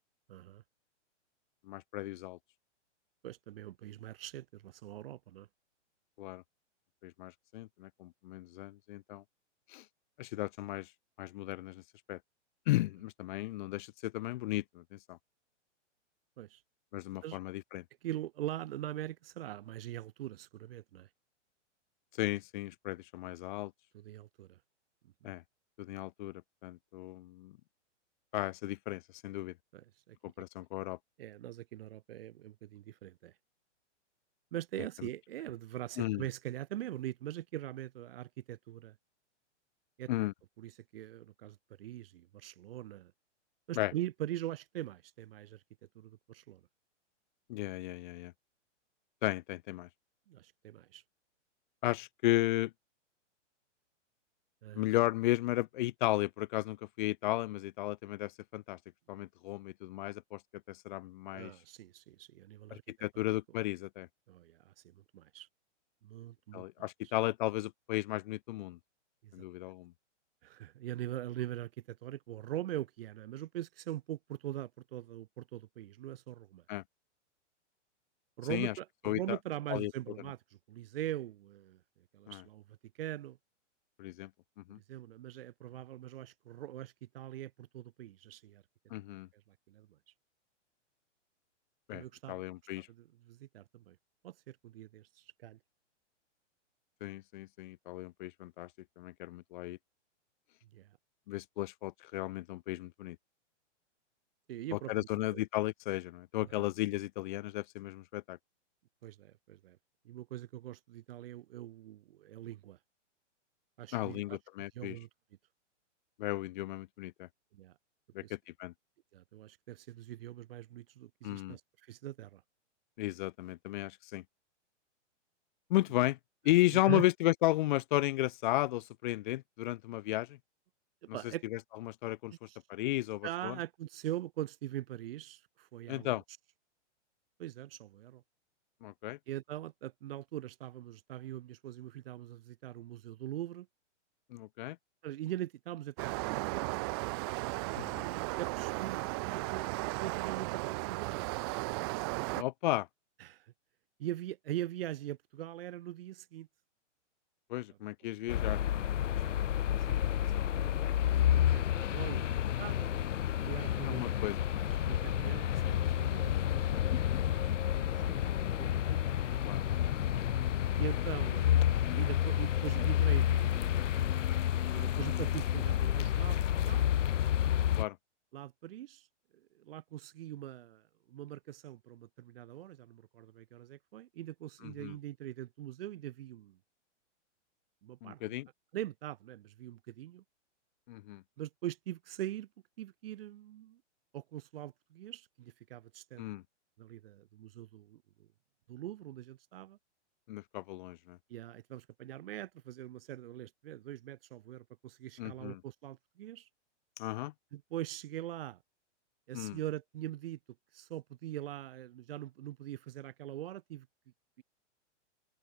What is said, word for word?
Aham. mais prédios altos, Pois também é um país mais recente em relação à Europa, não é? claro. Um país mais recente, né, com menos anos, e então as cidades são mais, mais modernas nesse aspecto. Mas também não deixa de ser também bonito, atenção, Pois. mas de uma Mas forma diferente. aquilo lá na na América será mais em altura, seguramente, não é? Sim, sim, os prédios são mais altos, Tudo em altura. Uhum. é, tudo em altura, portanto hum, há essa diferença, sem dúvida, Pois, em aqui comparação com a Europa. é, nós aqui na Europa é é um bocadinho diferente, é. Mas tem É, assim, estamos. é é, deverá ser Hum, também, se calhar também é bonito, mas aqui realmente a arquitetura é hum, top, por isso é que eh, no caso de Paris e Barcelona, mas é, Pari Paris eu acho que tem mais, tem mais arquitetura do que Barcelona. yeah, yeah, yeah, yeah. Tem, tem, tem mais. Acho que tem mais. Acho que Aham. melhor mesmo era a Itália, por acaso nunca fui à Itália, mas a Itália também deve ser fantástica, principalmente Roma e tudo mais, aposto que até será Ah, mais sim, sim, sim, a nível arquitetura do que arquitetônico, Paris até. oh yeah, há sim muito mais. Muito, muito Itália- Acho que mais. Itália é talvez o país mais bonito do mundo, sem dúvida Exatamente. alguma. E a nível, a nível arquitetónico, bom, Roma é o que é, não é? Mas eu penso que isso é um pouco por, toda, por, todo, por todo o país, não é só Roma. É. Sim, Roma, acho terá- que só a Roma Ita- terá mais Itália os toda, né? emblemáticos, o Coliseu, eh, aquelas É, lá, o Vaticano, por exemplo. por Uhum. exemplo, não é? Mas é provável, mas eu acho que Ro- eu acho que Itália é por todo o país, assim, a arquitetura, Uhum. lá aquilo é demais. É, Também gostava, Itália é um país. gostava de, de visitar também. Pode ser que um dia destes calhe. Sim, sim, sim. Itália é um país fantástico, também quero muito lá ir. Yeah. Ver-se pelas fotos que realmente é um país muito bonito. Sim, e a Qualquer própria zona de Itália que seja, não é? Então aquelas ilhas italianas deve ser mesmo um espetáculo. pois deve, pois deve. E uma coisa que eu gosto de Itália é, o, é, o- é a língua. Acho, Ah, a o i- língua acho o também é idioma fixe. muito bonito. É, o idioma é muito bonito, é. Yeah. Eu É penso, cativante. exato, eu acho que deve ser dos idiomas mais bonitos do que existe na Hum, superfície da Terra. exatamente, também acho que sim. Muito bem. E já uma Aham. vez tiveste alguma história engraçada ou surpreendente durante uma viagem? Não Epá, sei se é- tiveste alguma história quando foste a Paris ou a já Barcelona. aconteceu quando estive em Paris, que foi há Então, uns dois anos, salvo erro. ok. E então, a- a- na altura, estávamos, estava eu, a minha esposa e o meu filho, estávamos a visitar o Museu do Louvre. Ok. Mas ainda nem ti- estávamos até a temos não tinha muita proximidade. Opa! E a, via- e a viagem a Portugal era no dia seguinte. Pois, Portanto, como é que ias viajar, não é? pois, basicamente só para lá, depois tínhamos que ir de comboio ou de autocarro, a viagem É uma coisa. não tem dinheiro, passávamos Claro. e então, e depois, e depois entrei, e depois então fiz por por Estrada, lá, Claro. lá de Paris, eh, lá consegui uma, uma marcação para uma determinada hora, já não me recordo bem que horas é que foi, ainda, consegui, ainda, Uhum. ainda entrei dentro do museu, ainda vi um, uma Um parte, bocadinho. ah, nem metade, né? Mas vi um bocadinho, Uhum. mas depois tive que sair porque tive que ir hum, ao consulado português, que ainda ficava distante Hum. dali da- do museu do, do, do Louvre, onde a gente estava. Ainda ficava longe, não é? E aí tivemos que apanhar metro, fazer uma série de aliás, dois metros, salvo erro, para conseguir chegar lá ao Uhum. consulado português. Aham. Depois cheguei lá, a Hum. senhora tinha-me dito que só podia lá, eh, já não, não podia fazer àquela hora, tive que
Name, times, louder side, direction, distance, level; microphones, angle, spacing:
voice 1, 0.3-0.6 3.2-5.5 16.4-16.6 17.2-17.4 18.0-21.1 23.9-24.6 29.7-30.2 31.2-33.3 34.5-38.9 40.0-40.3 40.6-43.1 43.7-45.6 45.9-46.6 50.3-51.0 54.6-54.9 61.3-62.8 63.1-63.2 64.3-65.5 66.0-67.1 69.2-69.3 70.4-76.6 78.4-81.8 82.1-83.4 84.7-88.6 89.7-89.9 91.9-92.4 92.9-94.0 94.2-95.6 100.7-100.9 104.5-105.4 106.4-106.7 109.0-109.8 110.0-112.8 113.8-114.4 114.7-115.1 117.5-117.7 118.2-118.4 119.1-122.4 126.7-127.0 131.1-131.4 132.5-132.6 133.2-136.2 137.4-138.2 139.3-143.7 145.0-147.7 148.0-151.3 153.2-153.5 154.0-156.5 157.7-157.8 159.1-164.2 164.7-169.0 170.7-173.9 174.7-176.9 178.3-179.1 179.3-186.6 187.8-188.4 188.7-190.2 191.4-192.5 192.8-193.8 194.1-196.2 196.8-198.0 198.7-199.8 201.3-206.5 207.5-208.6 209.3-210.4 210.7-213.9, right 13 dB, 50° right, 4.2 m, -42 dB
voice 2, 1.7-2.4 6.2-6.4 7.0-9.2 9.7-9.8 10.2-10.9 11.2-11.8 12.1-12.2 12.7-15.2 16.9-17.8 22.2-23.7 25.2-25.4 25.8-27.5 28.3-29.5 30.2-31.0 36.0-36.2 40.1-40.3 43.8-43.9 47.5-48.3 49.2-49.9 51.8-52.7 54.7-58.8 59.1-60.4 60.7-61.5 62.7-64.1 66.5-68.8 69.3-69.9 76.7-76.8 78.5-78.7 79.0-79.4 79.7-79.9 82.3-82.4 84.0-84.3 84.7-84.8 88.9-89.3 91.9-92.9 97.0-98.7 99.0-99.8 101.3-103.2 104.7-108.4 113.9-115.0 116.2-117.3 118.1-118.7 121.2-121.6 123.0-124.2 125.7-126.2 126.4-130.4 131.1-131.2 131.8-132.3 132.7-133.6 135.9-136.2 138.8-139.2 144.3-144.8 147.7-148.1 152.3-152.9 157.5-158.7 163.8-164.4 169.4-169.6 177.7-178.0 184.6-184.9 188.0-188.5 190.9-191.2 196.2-196.4 200.3-201.2 205.2-205.6 207.0-207.3 209.3-209.6, left 17 dB, 40° left, 2.1 m, -34 dB
sound 1, 146.0-152.4, right 28 dB, 20° right, 0.6 m, -35 dB
sound 2, 158.3-177.8, left 11 dB, 80° left, 1.0 m, -30 dB
hypercardioid pair, 155°, 37 cm